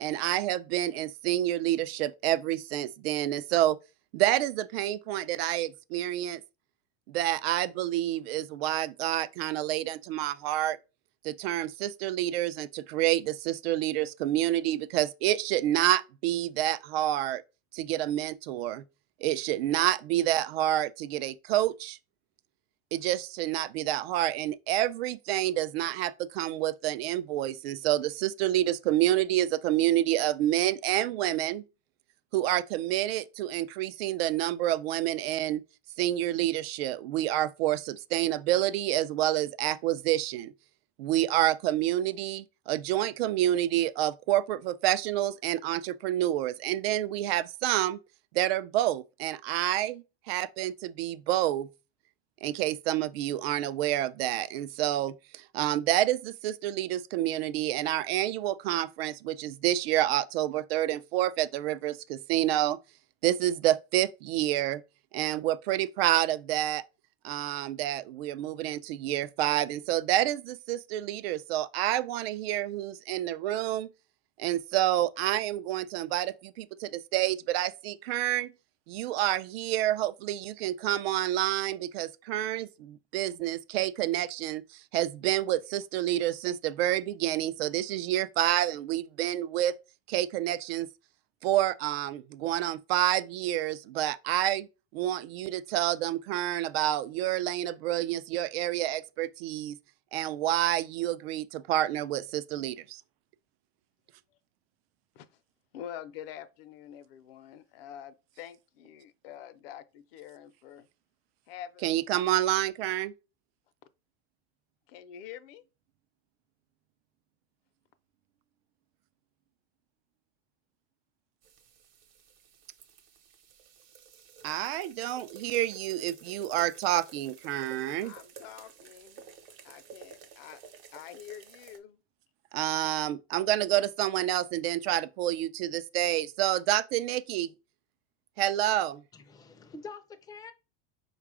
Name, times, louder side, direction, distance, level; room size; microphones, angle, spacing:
voice 1, 0.0-3.8 4.1-6.4 7.1-10.8 11.2-17.4 17.7-18.8 19.2-22.0 22.9-31.6 32.3-35.6 36.0-40.5 41.0-48.0 48.3-51.7 52.4-62.8 63.2-64.8 65.1-66.8 67.2-73.9 74.4-78.5 78.9-89.8 90.1-90.9 91.4-94.7 94.9-99.8 100.1-103.0 111.8-113.1 124.4-128.1 132.5-137.5 138.4-139.0, right 13 dB, 75° right, 0.5 m, -28 dB
voice 2, 105.7-110.9 111.5-112.1 114.9-115.6 128.0-129.3 129.6-130.6 130.9-132.0, left 10 dB, 65° left, 0.7 m, -46 dB
sound 1, 121.4-131.8, right 6 dB, 55° right, 0.9 m, -52 dB
voice 3, 139.1-140.5, left 4 dB, 10° left, 0.4 m, -46 dB
4.7 x 2.4 x 4.7 m
supercardioid pair, 140°, 31 cm